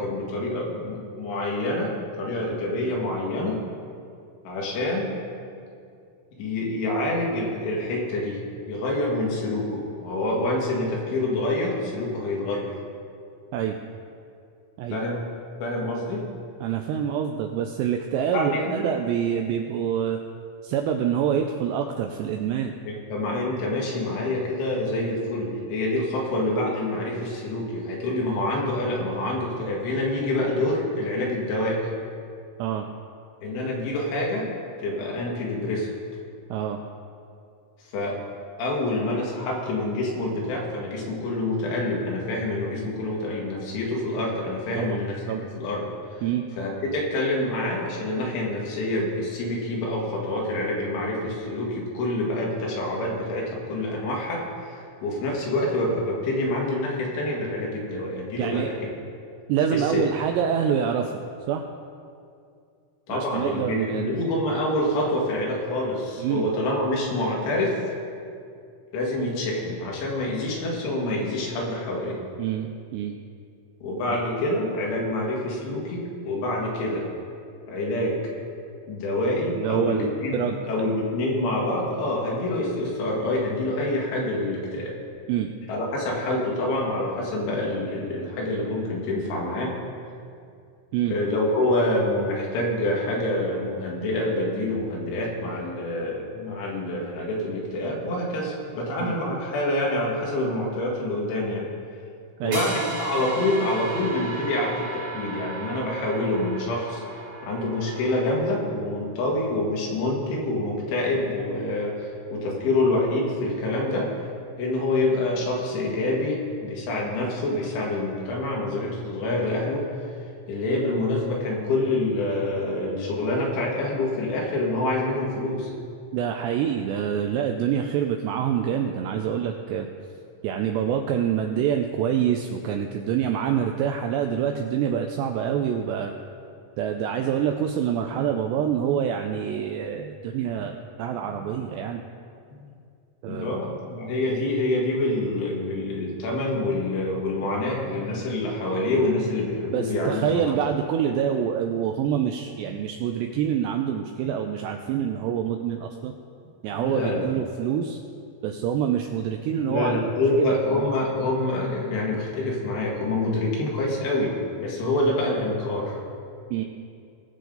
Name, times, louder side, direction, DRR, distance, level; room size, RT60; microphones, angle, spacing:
voice 1, 0.0-3.6 4.5-5.1 6.4-8.4 8.7-12.7 14.9-15.2 15.6-16.3 18.3-18.9 22.9-31.9 33.4-34.5 34.8-35.9 37.9-38.2 38.6-45.8 46.1-46.2 46.6-58.9 59.7-60.0 63.1-67.9 68.9-72.2 73.8-77.1 77.7-78.2 78.9-84.9 85.7-89.7 91.1-101.7 102.4-107.0 107.4-114.1 114.6-119.8 120.5-125.7 142.5-142.7 143.3-150.5 156.8-157.3 159.6-166.0, left 1 dB, 80° left, -3 dB, 4.3 m, -26 dB
voice 2, 16.6-20.2 20.6-22.7 32.6-32.9 36.5-36.8 44.8-45.0 45.3-45.4 46.2-46.5 58.4-58.7 59.5-61.2 61.5-61.6 63.1-64.2 66.2-66.5 72.4-73.2 74.1-74.2 79.6-80.6 85.3-85.5 90.9-91.1 99.0-99.2 102.4-102.6 126.1-129.9 130.4-136.1 136.8-142.0 143.2-143.6 149.7-156.1 156.6-158.0 158.4-160.0 160.4-160.8 166.5-166.7, right 8 dB, 85° right, 4 dB, 2.5 m, -26 dB
sound 1, 102.5-108.6, right 3 dB, 45° right, 2.9 m, -35 dB
20.0 x 7.5 x 3.9 m, 2.4 s
omnidirectional pair, 5.5 m